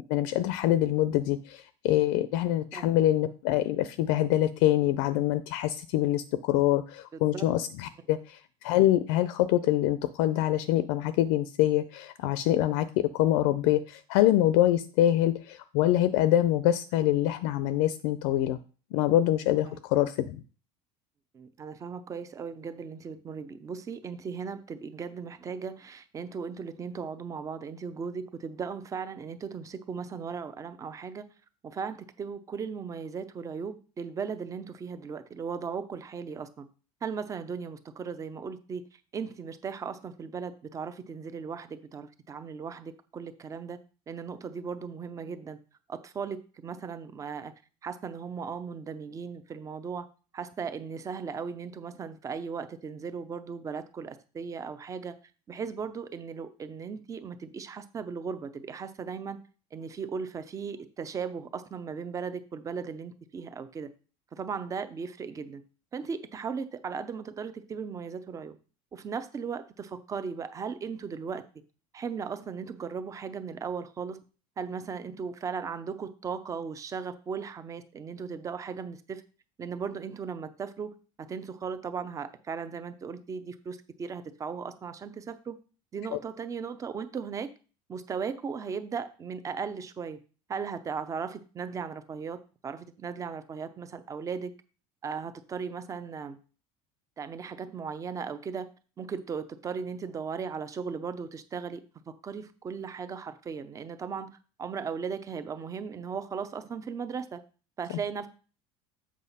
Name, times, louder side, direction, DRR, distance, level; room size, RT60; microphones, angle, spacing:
voice 1, 0.1-18.6 18.9-20.4 86.1-86.2, left 13 dB, 75° left, 13 dB, 0.6 m, -25 dB
voice 2, 21.3-31.3 31.6-36.7 37.0-43.8 44.1-45.6 45.9-47.5 47.8-50.1 50.3-55.1 55.5-59.4 59.7-63.9 64.3-65.6 65.9-68.6 68.9-71.4 71.9-74.2 74.6-79.2 79.6-85.5 85.9-87.5 87.9-90.2 90.5-94.5 95.0-96.4 97.2-98.7 99.0-101.8 102.2-107.4 107.8-108.3, right 6 dB, 20° right, 11 dB, 0.7 m, -37 dB
7.5 x 5.7 x 4.2 m, 0.36 s
cardioid pair, 150°, 15 cm